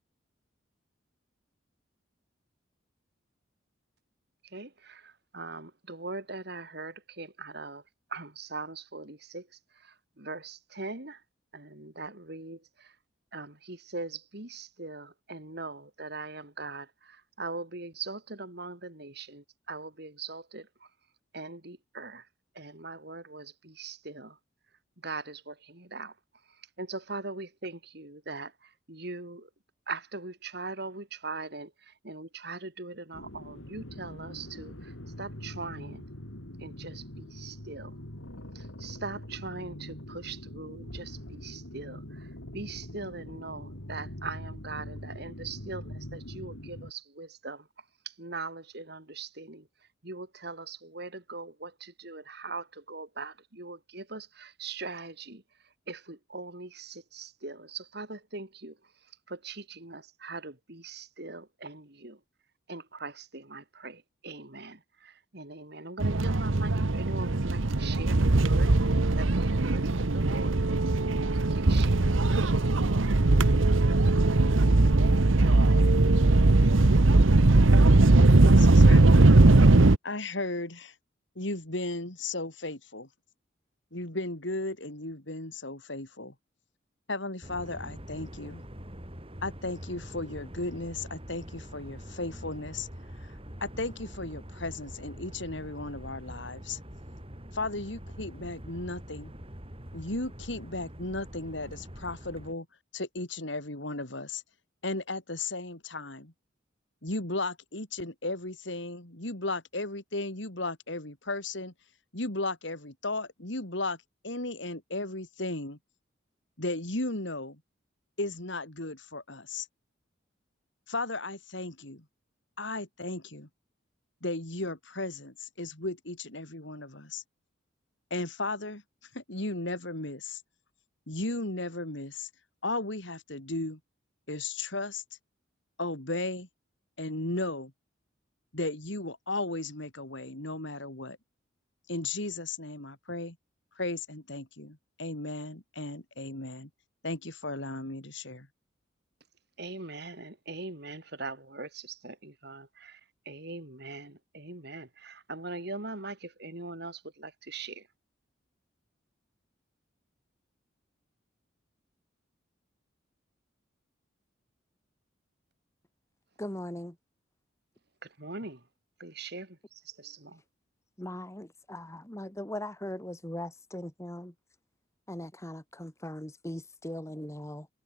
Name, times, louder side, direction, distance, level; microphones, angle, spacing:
voice 1, 4.5-7.8 8.1-9.4 10.2-11.2 11.5-12.6 13.3-16.9 17.4-20.7 21.3-22.2 22.6-24.3 25.0-26.1 26.8-28.5 28.9-29.5 29.9-31.7 32.0-34.9 35.2-36.0 36.6-37.9 38.6-42.0 42.5-47.6 48.2-49.6 50.0-55.4 55.9-58.7 59.3-62.2 62.7-70.5 71.5-71.9 149.6-153.0 153.3-157.8 168.2-168.6 169.0-169.6 170.0-170.4, right 3 dB, 55° right, 3.7 m, -41 dB
sound 1, 33.1-46.9, left 1 dB, 90° left, 4.7 m, -43 dB
sound 2, 66.0-80.0, right 2 dB, 90° right, 1.1 m, -20 dB
voice 2, 78.4-79.2 80.0-80.9 81.4-83.1 83.9-86.3 87.1-88.6 89.4-92.9 93.6-96.8 97.5-99.3 99.9-102.7 102.9-104.4 104.8-106.3 107.0-111.7 112.1-114.0 114.2-115.8 116.6-117.6 118.2-119.7 120.9-122.0 122.6-123.5 124.2-127.2 128.1-128.8 129.1-130.4 131.1-132.3 132.6-133.8 134.3-135.0 135.8-136.5 137.0-137.7 138.5-141.2 141.9-143.4 143.8-146.7 147.0-148.5, left 2 dB, 65° left, 4.0 m, -35 dB
sound 3, 87.4-102.5, equal, 30° right, 6.8 m, -44 dB
voice 3, 166.4-167.0 171.0-174.3 175.1-177.7, left 1 dB, 15° left, 2.4 m, -39 dB
head